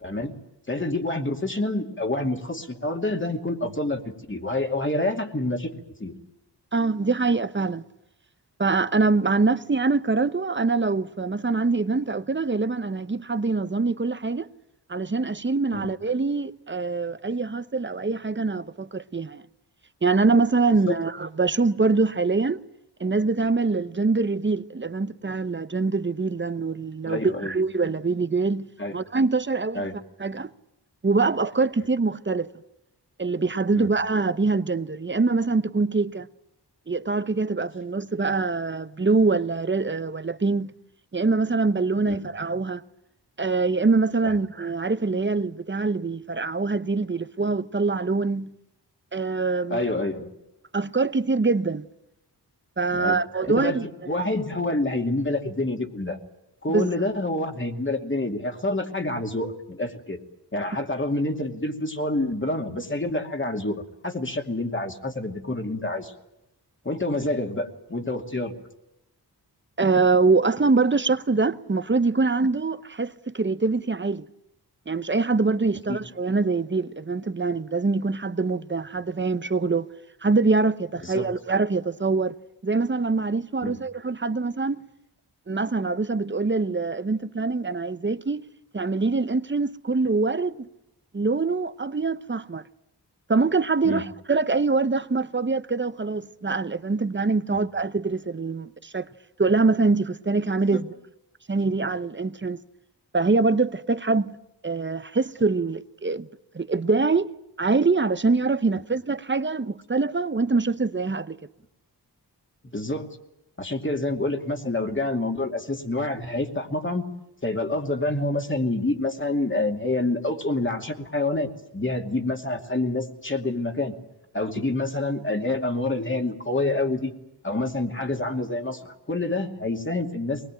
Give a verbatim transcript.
فاهماني؟ فانت تجيب واحد بروفيشنال او واحد متخصص في الحوار ده، ده هيكون افضل لك بكتير، وهي وهيريحك من مشاكل كتير. اه دي حقيقة فعلا. فانا عن نفسي انا كردوة، انا لو في مثلا عندي ايفنت او كده غالبا انا هجيب حد ينظم لي كل حاجة علشان اشيل من على مم. بالي آه، اي هاسل او اي حاجة انا بفكر فيها يعني. يعني انا مثلا بالظبط. بشوف برضو حاليا الناس بتعمل الجندر ريفيل، الايفنت بتاع الجندر ريفيل ده، انه لو بيبي ايوه ايوه بوي ولا بيبي جيرل، ايوه الموضوع انتشر قوي ايوه فجأة، وبقى بافكار كتير مختلفة اللي بيحددوا مم. بقى بيها الجندر. يا اما مثلا تكون كيكة، يقطعوا الكيكة تبقى في النص بقى بلو ولا ريد ولا بينك، يا اما مثلا بالونة مم. يفرقعوها، آه، يا اما مثلا ايوه آه، عارف اللي هي البتاع اللي بيفرقعوها دي اللي بيلفوها وتطلع لون. آم، ايوه ايوه افكار كتير جدا. ايوه انت فموضوع بقى تجيب ال- واحد هو اللي هيلم لك الدنيا دي كلها، كل بز... ده هو واحد هيلم لك الدنيا دي، هيختار لك حاجه على ذوقك من الاخر كده. يعني حتى على الرغم ان انت اللي بتديله فلوس هو البلانر، بس هيجيب لك حاجه على ذوقك حسب الشكل اللي انت عايزه، حسب الديكور اللي انت عايزه، وانت ومزاجك بقى، وانت واختيارك. آه، واصلا برضو الشخص ده المفروض يكون عنده حس كرياتيفيتي عالي. يعني مش اي حد برضو يشتغل اكيد شغلانه زي دي الايفنت بلاننج، لازم يكون حد مبدع، حد فاهم شغله، حد بيعرف يتخيل بالظبط. ويعرف يتصور. زي مثلا لما عريس وعروسه مم. يروحوا لحد مثلا، مثلا عروسه بتقول للايفنت بلاننج انا عايزاكي تعملي لي الانترنس كله ورد لونه ابيض في احمر. فممكن حد يروح مم. يحط لك اي ورد احمر في ابيض كده وخلاص. لا، الايفنت بلاننج تقعد بقى تدرس ال- الشكل، تقول لها مثلا انت فستانك عامل ازاي بالظبط. عشان يليق على الانترنس. فهي برضو بتحتاج حد آه، حسه ال- الابداعي عالي علشان يعرف ينفذ لك حاجه مختلفه وانت ما شفتش زيها قبل كده. بالظبط. عشان كده زي ما بقول لك، مثلا لو رجعنا للموضوع الاساسي ان واحد هيفتح مطعم، فيبقى الافضل بقى ان هو مثلا يجيب مثلا آه، اللي هي الاطقم اللي على شكل حيوانات، دي هتجيب مثلا هتخلي الناس تشد للمكان، او تجيب مثلا اللي هي الانوار اللي هي القويه قوي دي، او مثلا حاجه عامله زي مسرح. كل ده هيساهم في الناس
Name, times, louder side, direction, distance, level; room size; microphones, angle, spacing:
voice 1, 0.0-0.3 0.7-5.7 6.0-6.1 15.7-15.9 20.9-21.0 27.0-27.5 28.8-29.0 29.7-29.9 33.7-33.9 42.0-42.2 44.2-44.4 49.7-50.3 52.9-56.2 56.6-60.2 60.5-66.1 66.8-68.5 75.9-76.0 81.0-81.3 83.6-83.8 93.8-94.0 97.5-97.6 100.7-100.8 112.7-113.1 113.6-117.0 117.4-124.0 124.3-127.1 127.4-130.4, left 2 dB, 30° left, 2.6 m, -27 dB
voice 2, 6.7-7.8 8.6-14.5 14.9-19.4 20.0-22.6 23.0-28.7 28.9-29.9 30.2-30.5 31.0-32.5 33.2-36.3 36.9-40.7 41.1-42.8 43.4-48.5 49.1-49.8 50.7-51.9 52.8-53.9 56.7-56.9 69.8-74.3 74.9-79.9 80.2-82.4 82.6-84.8 85.5-88.4 88.7-90.7 91.1-92.6 93.3-99.1 99.4-100.9 101.5-102.6 103.1-104.3 104.6-106.3 106.5-107.3 107.6-111.4, right 3 dB, 30° right, 0.8 m, -24 dB
23.5 x 21.0 x 9.1 m
wide cardioid pair, 75°, 41 cm